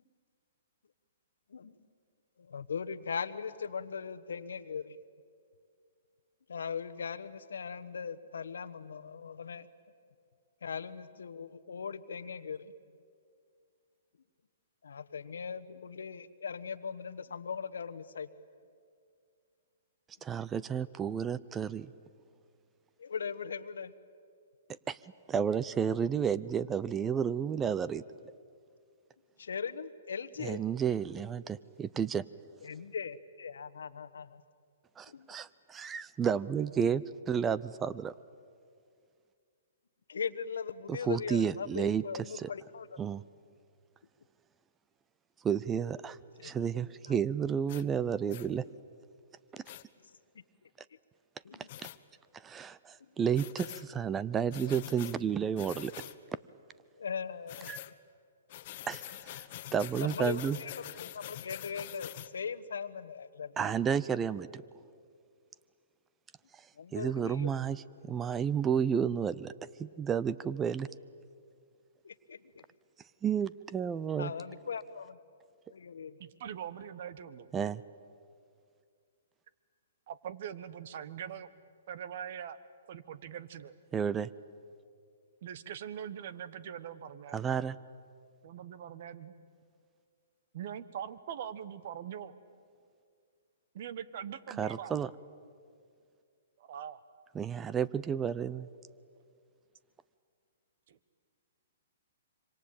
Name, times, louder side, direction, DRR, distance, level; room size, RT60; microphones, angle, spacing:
voice 1, 2.4-5.0 6.5-9.7 10.6-12.7 14.8-18.3 23.0-23.9 29.4-30.7 32.6-34.4 35.1-35.3 40.1-43.0 46.4-47.2 50.0-50.2 50.6-50.7 51.4-51.7 53.0-53.1 57.0-57.7 60.0-63.8 66.8-67.5 72.0-72.6 74.2-75.2 75.7-76.3, left 6 dB, 80° left, 13 dB, 1.2 m, -39 dB
voice 2, 20.2-21.9 24.9-25.0 25.3-28.0 30.4-32.2 35.0-38.1 40.9-42.0 42.3-42.5 43.0-43.2 45.4-46.2 46.4-48.6 49.5-49.6 51.8-51.9 52.4-55.9 57.7-57.8 58.8-59.4 59.7-60.6 63.6-64.6 66.9-69.5 69.8-70.9 73.2-74.3 77.5-77.8 83.9-84.3 87.3-87.8 94.6-95.1 97.3-98.7, right 7 dB, 15° right, 18 dB, 0.6 m, -31 dB
sound 1, 47.7-47.8 48.3-48.5 49.6-49.8 51.7-52.0 53.3-53.8 54.5-55.2 55.6-56.2 57.5-57.9 58.5-62.3, left 14 dB, 50° left, 1.1 m, -45 dB
voice 3, 76.2-77.5 80.1-81.5 81.9-82.6 82.8-83.7 85.4-87.6 88.4-89.4 90.5-92.3 93.7-95.0 96.6-97.0 100.9-101.0, right 9 dB, 55° right, 15 dB, 1.3 m, -42 dB
25.5 x 24.5 x 8.7 m, 2.2 s
hypercardioid pair, 130°, 0 cm